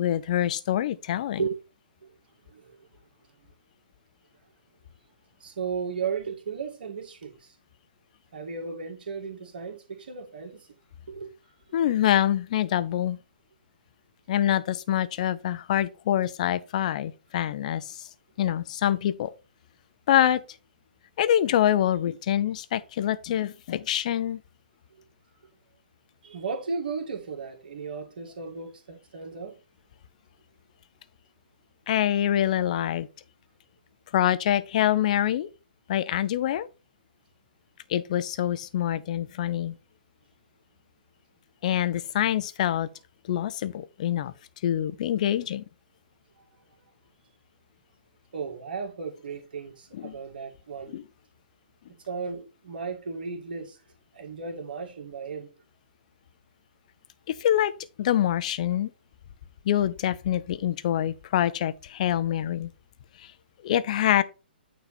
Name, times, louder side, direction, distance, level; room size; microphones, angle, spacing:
voice 1, 0.0-1.4 11.7-13.2 14.3-18.1 18.4-19.3 20.1-20.4 21.2-24.4 31.9-33.1 34.1-35.5 35.9-36.7 37.9-39.7 41.6-42.9 43.3-44.3 44.6-45.6 50.0-50.1 50.9-51.0 57.3-57.7 58.0-58.9 59.6-62.7 63.2-63.3 63.6-64.2, left 11 dB, 45° left, 0.6 m, -25 dB
voice 2, 2.5-3.0 5.4-7.5 8.3-10.7 11.1-11.3 26.2-29.6 48.3-50.9 51.9-53.8 54.1-55.5, right 5 dB, 60° right, 1.9 m, -35 dB
9.0 x 3.0 x 4.2 m
figure-of-eight pair, 125°, 6 cm